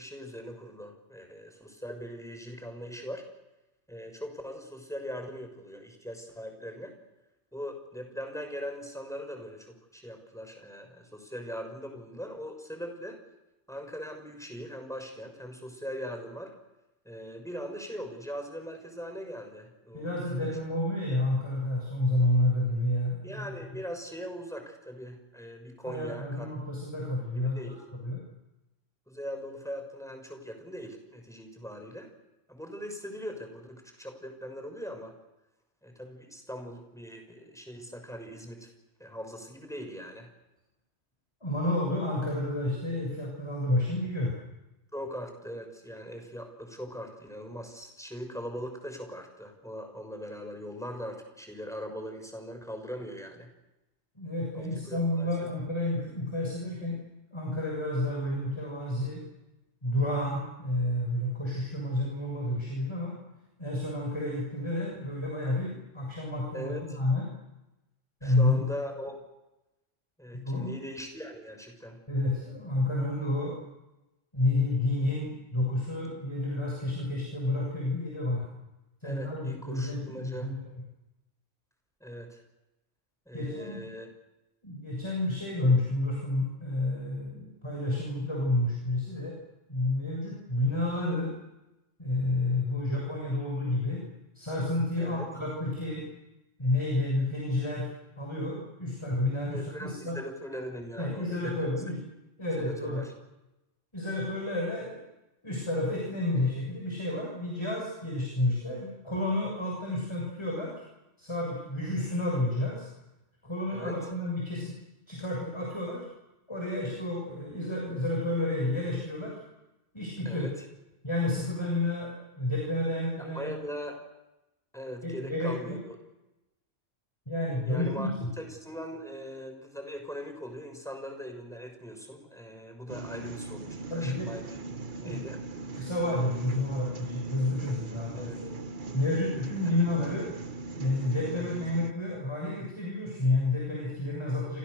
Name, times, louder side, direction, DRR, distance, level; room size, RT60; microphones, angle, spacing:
voice 1, 0.0-3.2 3.9-7.0 7.5-13.2 13.7-16.5 17.0-20.6 23.2-26.5 27.3-27.8 29.1-32.1 32.5-35.1 35.8-38.7 39.0-40.3 44.9-53.5 54.5-55.3 66.5-67.0 68.2-69.2 70.2-72.0 79.0-80.5 82.0-82.4 83.3-84.1 95.0-95.3 99.5-101.5 102.6-103.1 113.7-114.0 120.2-120.6 123.2-124.0 124.7-126.0 127.7-128.1 128.4-134.6 135.0-135.4 136.5-136.6 138.1-138.5 139.6-139.8 141.3-141.6, equal, ahead, 4 dB, 6.4 m, -40 dB
voice 2, 19.9-23.5 25.9-28.2 41.4-44.3 54.2-57.0 57.3-59.2 59.8-63.2 63.6-67.3 68.2-68.7 70.3-70.7 72.1-73.6 74.3-78.5 79.0-80.7 83.3-83.8 84.6-89.4 89.7-91.3 92.0-94.0 94.3-96.1 96.6-97.9 98.2-100.2 101.0-102.0 102.4-103.0 103.9-105.0 105.4-110.7 111.2-112.9 113.4-114.7 115.1-116.1 116.5-119.3 119.9-120.5 121.0-123.5 125.0-125.8 127.3-128.3 133.9-134.3 135.0-135.2 135.8-138.5 138.9-140.3 140.8-144.6, left 2 dB, 20° left, -1 dB, 7.3 m, -30 dB
sound 1, 132.9-141.9, right 3 dB, 40° right, 1.3 m, -39 dB
29.5 x 27.0 x 6.9 m, 0.99 s
omnidirectional pair, 1.3 m